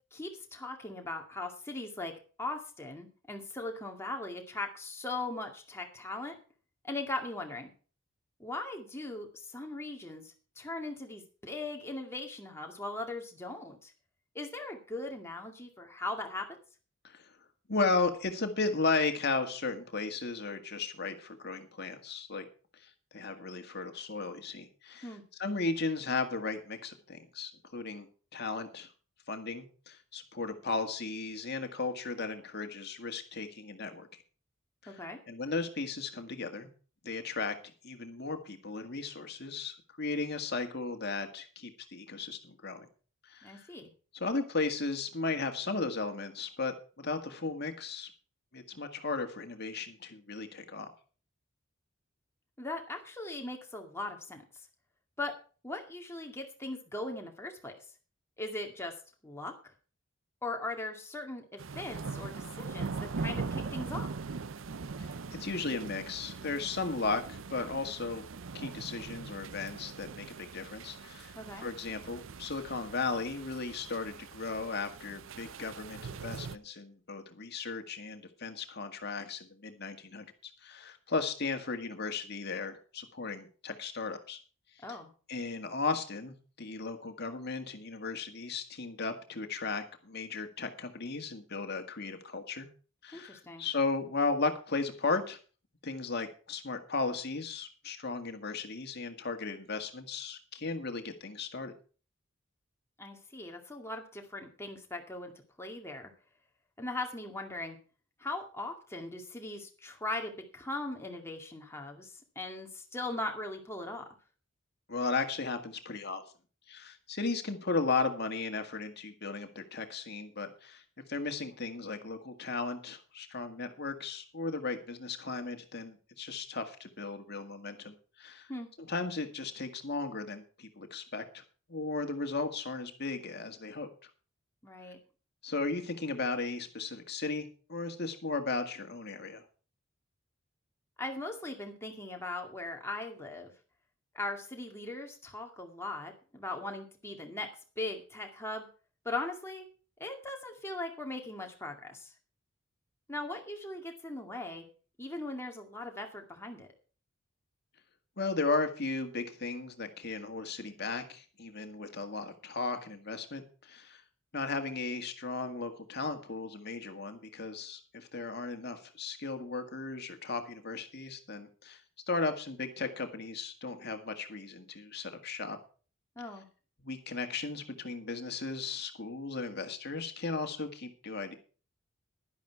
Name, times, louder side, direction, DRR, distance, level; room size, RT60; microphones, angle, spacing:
voice 1, 0.1-2.1 2.4-6.4 6.8-7.7 8.4-13.9 14.3-16.6 25.0-25.2 34.9-35.2 43.4-43.9 52.6-54.4 55.2-55.3 55.6-57.7 58.4-58.9 59.2-59.7 60.4-64.2 71.4-71.7 84.8-85.1 93.1-93.7 103.0-105.3 105.6-106.1 106.8-107.8 108.2-114.0 128.5-128.7 134.6-135.0 141.0-143.5 144.1-147.5 147.8-148.7 149.0-149.7 150.0-152.1 153.1-154.6 155.0-156.7 176.2-176.5, left 2 dB, 15° left, 2 dB, 2.2 m, -39 dB
voice 2, 17.7-22.4 22.8-25.1 25.4-28.9 29.3-34.1 34.8-34.9 35.3-36.7 37.0-37.5 37.8-42.9 43.2-43.7 44.1-48.1 48.5-50.9 65.0-68.2 68.5-80.3 80.6-84.4 85.3-92.7 93.0-95.4 95.8-101.7 114.9-116.2 116.7-120.8 121.1-128.5 128.8-131.4 131.7-133.9 135.4-139.4 158.2-164.0 164.3-171.8 172.1-175.6 176.8-181.4, left 3 dB, 55° left, 6 dB, 1.8 m, -35 dB
sound 1, 61.6-76.6, right 4 dB, 75° right, 0.6 m, -41 dB
11.5 x 10.5 x 4.6 m, 0.37 s
head